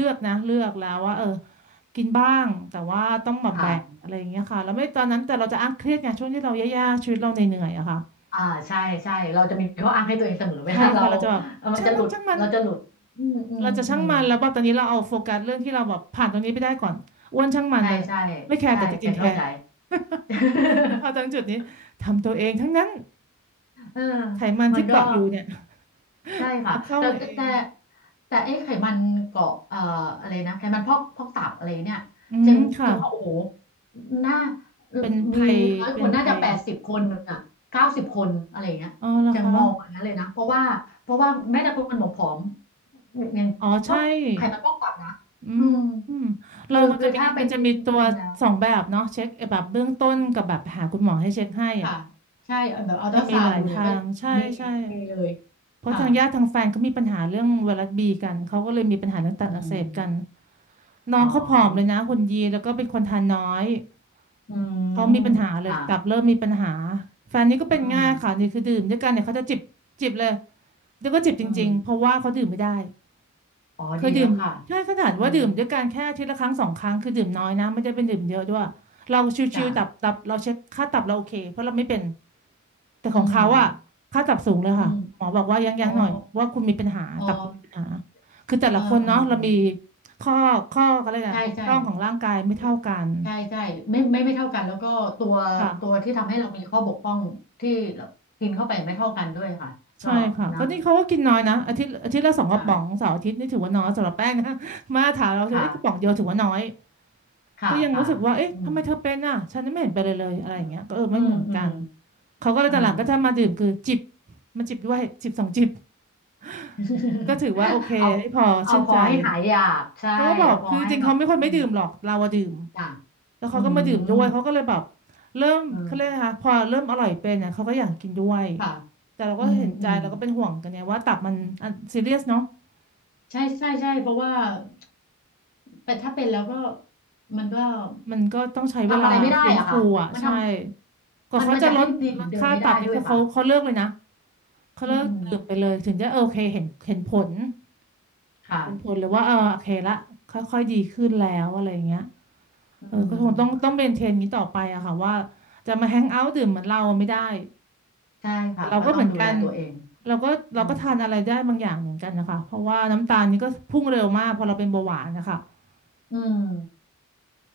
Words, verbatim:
เลือกนะเลือกแล้วว่าเออกินบ้างแต่ว่าต้องแบบแบ่งค่ะอะไรอย่างเงี้ยค่ะแล้วไม่ตอนนั้นแต่เราจะอ้างเครียดไงช่วงที่เราแย่ๆชีวิตเราเหนื่อยๆอะค่ะอ่าใช่ใช่เราจะมีข้ออ้างให้ตัวเองเสมอเวใช่ลาเราค่ะเราจะแบบเออมันช่างจะหลุดมันช่างมันเราจะหลุดอืมอืมเราจะช่างอืมมันแล้วแบบตอนนี้เราเอาโฟกัสเรื่องที่เราแบบผ่านตรงนี้ไปได้ก่อนอ้วนช่างมันเลยใช่ใช่ไม่แคร์ใช่แต่จริงๆแคร์ เจนเข้าใจ พอตรงจุดนี้ทำตัวเองทั้งนั้นเออไขมันมันก็ ที่เกาะอยู่เนี่ยใช่ค่ะเอาเข้าแต่แต่แต่มาเองแต่ไอ้ไขมันเกาะเอ่ออะไรนะไขมันพอกพอกตับอะไรเนี่ยอืมเจนเจค่ะนว่าโอ้โหน่าเป็นมีภัยร้อยคนน่าจะเป็นภัยแปดสิบคนอ่ะเก้าสิบคนอะไรอย่างเงี้ยอ๋อเหรอคะจะมองอย่างนั้นเลยนะเพราะว่าเพราะว่าแม้แต่คนผอมๆยังอ๋อก็ใช่ ไขมันพอกตับนะอืมอืมอืมเราคือมันจะมีคือถ้าเป็นมันจะมีตัวแล้วสองแบบเนาะเช็คแบบเบื้องต้นกับแบบหาคุณหมอให้เช็คให้อ่ะค่ะใช่แบบอัลตราซาวมันมีหลายด์ดูก็ทางใช่ดีใช่ดีเลยเพราะค่ะทางญาติทางแฟนเขามีปัญหาเรื่องไวรัสบีกันเขาก็เลยมีปัญหาเรื่องตับอือักเสบกันมน้ออ๋งเขาผอมเลยอนะหุ่นยีแล้วก็เป็นคนทานน้อยอืเขามีปัญมหาเลยค่ะตับเริ่มมีปัญหาแฟนนี่ก็เป็นอืมง่ายค่ะนี่คือดื่มด้วยกันเนี่ยเขาจะจิบจิบเลยแล้วก็จิบจอืมริงๆเพราะว่าเขาดื่มไม่ได้ อ๋อเคยดื่มดีแล้วค่ะใช่ขนาดอืมว่าดื่มด้วยกันแค่อาทิตย์ละครั้งสองครั้งคือดื่มน้อยนะไม่ได้เป็นดื่มเยอะด้วยเราชิจ้ะวๆตับตับเราเช็คค่าตับเราโอเคเพราะเราไม่เป็นแต่ขอืมองเขาอะค่าตับสูงเลยค่ะอืมหมอบอกว่ายัอ๋้องๆหน่อยว่าคุณมีปัญหาอ๋อตับคุณมีปัญหาคือแต่เออละคนเนาะเรามีข้อข้ออะไรอะใช่บกใช่ พร่องของร่างกายไม่เท่ากันใช่ใช่ไม่ไม่ไม่เท่ากันแล้วก็ตัวตัวค่ะที่ทำให้เรามีข้อบกพร่องที่เรากินเข้าไปไม่เท่ากันด้วยค่ะก็ใช่ค่ะก็นะนี่เขาก็กินน้อยนะอาทิตย์อาทิตย์ละสองกระป๋องค่ะเสาร์อาทิตย์นี่ถือว่าน้อยสำหรับแป้งนะมาถามเราเธอค่ะเอ้ยกระป๋องเดียวถือว่าน้อย ค่ะก็ยังค่ะรู้สึกว่าเอ๊ะอืมทำไมเธอเป็นอ่ะฉันไม่เห็นเป็นเลยเลยอะไรอย่างเงี้ยก็เอออืไม่เหมอืมมือนกันเขาก็เลยอืม ตอนหลังก็จะมาดื่มคือจิบมาจิบด้วยจิบสองจิบก็ถือว่าโอเคเอาพอเอาชื่นใจพอให้หายอยากใช่เขาก็บอกเอาพอคือจริงๆเขาให้แบบอืมไม่ค่อยไม่ดื่มหรอกเราอะดื่มจ้ะแล้วอืเขาก็มาดื่มด้วยเขามก็เลยแบบเริ่มอืมเขาเรียกนะคะพอเริ่มอร่อยเป็นเนี่ยเขาก็อยากกินด้วยค่ะแต่เราก็อืมเห็นใจอืม เราก็เป็นห่วงกันเนี่ยว่าตับมันซีเรียสเนาะใช่ใช่ใช่เพราะว่าแต่ถ้าเป็นแล้วก็มันก็มันก็ต้องใช้เวลาทำอะไรไม่ได้ฟื้นฟูอะค่ะอ่ะใช่มันทำกว่ามันมันจะให้เขาจะลดดีเหมือนเดิมค่าไม่ได้ตับนี่คือเขาด้วยค่ะเขาเลิกเลยนะเขาอืเลิกมดื่มไปเลยถึงจะเออโอเคเห็นเห็นผลค่ะเห็นผลเลยว่าเออโอเคละค่อยๆดีขึ้นแล้วอะไรอย่างเงี้ยอืเออก็คงต้องต้อมงเมนเทนนี้ต่อไปอะค่ะว่าจะมาแฮงเอาท์ดื่มเหมือนเราไม่ได้ใช่ค่ะเราก็ต้องดูแลเหมือนกันตัวเองเราก็เราอืมก็ทานอะไรได้บางอย่างเหมือนกันนะคะเพราะว่าน้ำตาลนี่ก็พุ่งเร็วมากพอเราเป็นเบาหวานนะคะอืม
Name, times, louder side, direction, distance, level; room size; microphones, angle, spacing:
voice 1, 0.0-1.4 1.9-8.0 10.7-11.4 11.8-12.5 13.6-17.0 17.3-18.1 18.5-19.4 19.9-20.0 21.0-23.0 24.4-25.6 26.2-26.5 26.9-27.6 32.3-33.0 35.0-36.5 39.0-39.7 43.6-44.5 45.4-45.8 46.1-48.1 48.4-51.9 53.1-55.0 55.8-60.2 61.1-63.8 65.0-67.0 67.3-69.6 70.0-70.4 71.0-72.9 74.0-78.7 79.1-82.1 83.0-83.7 84.1-84.9 85.2-87.3 87.7-88.0 88.5-89.8 90.2-91.4 91.7-93.3 95.6-95.8 100.0-106.7 107.7-111.8 112.4-114.0 114.5-115.7 116.4-116.8 117.3-119.3 120.2-122.7 123.4-124.8 125.3-128.6 129.2-132.4 138.1-140.7 141.3-141.9 142.2-143.9 144.8-147.5 148.7-150.0 150.3-152.1 152.9-155.3 155.7-157.5 158.6-159.5 160.1-165.4, right 4 dB, 35° right, 0.3 m, -23 dB
voice 2, 8.3-12.8 13.2-14.3 17.8-18.4 18.7-19.6 20.3-21.0 23.8-24.4 24.7-25.2 26.4-27.6 28.3-32.0 32.5-33.5 33.9-34.5 34.9-37.4 37.7-38.9 39.3-40.8 41.1-42.5 43.1-43.5 43.9-44.0 44.4-45.1 45.6-46.0 46.7-48.3 51.8-52.0 52.5-53.9 54.3-55.3 55.9-56.2 59.4-60.1 61.2-61.8 64.5-65.4 65.7-65.9 67.8-68.2 71.4-71.7 73.8-74.6 75.2-75.5 79.5-79.8 83.1-83.6 84.8-85.0 85.9-86.2 87.2-87.5 88.7-89.5 91.3-91.9 92.6-92.7 93.2-98.1 98.4-99.7 100.0-100.7 102.5-102.7 105.5-105.8 107.6-108.2 108.5-108.8 111.1-111.8 112.7-113.2 116.8-118.2 118.6-121.1 121.4-121.6 122.7-122.9 123.5-124.3 125.7-126.0 128.6-128.8 129.4-130.2 133.3-134.7 135.9-136.8 137.3-138.0 138.9-139.8 140.1-140.4 141.3-143.2 144.8-145.3 148.5-148.7 152.9-153.4 158.2-159.8 160.6-160.8 166.1-166.7, left 1 dB, 45° left, 0.8 m, -24 dB
3.1 x 2.9 x 2.8 m
head